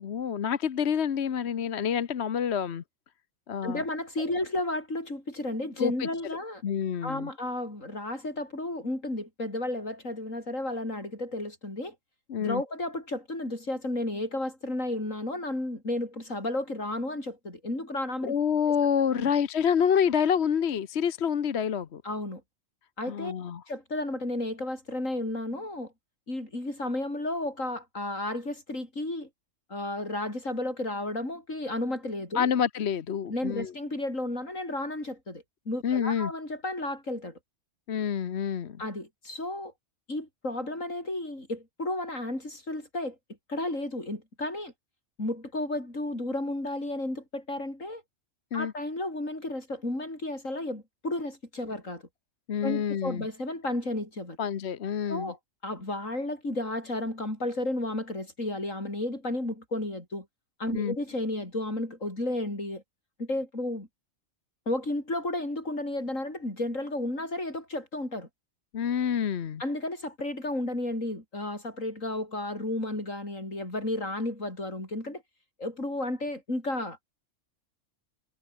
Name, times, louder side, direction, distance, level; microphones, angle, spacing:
voice 1, 0.0-2.8 3.5-3.8 5.8-6.1 6.6-7.3 12.3-12.6 18.2-22.0 23.1-23.6 32.3-33.7 35.8-36.3 37.9-38.8 48.5-48.7 52.5-53.3 54.4-55.3 60.7-60.9 68.7-69.6, left 8 dB, 60° left, 1.2 m, -27 dB
voice 2, 3.6-6.6 7.0-11.9 12.4-18.4 19.1-19.3 22.0-22.4 23.0-23.3 23.7-25.9 26.3-29.3 29.7-32.5 33.3-37.4 38.8-39.7 40.1-43.2 43.5-44.7 45.2-48.0 48.5-52.0 52.6-54.4 55.1-55.4 55.6-60.3 60.6-62.8 63.2-63.9 64.7-68.3 69.6-75.2 75.6-77.1, left 1 dB, 85° left, 8.1 m, -33 dB
omnidirectional pair, 1.3 m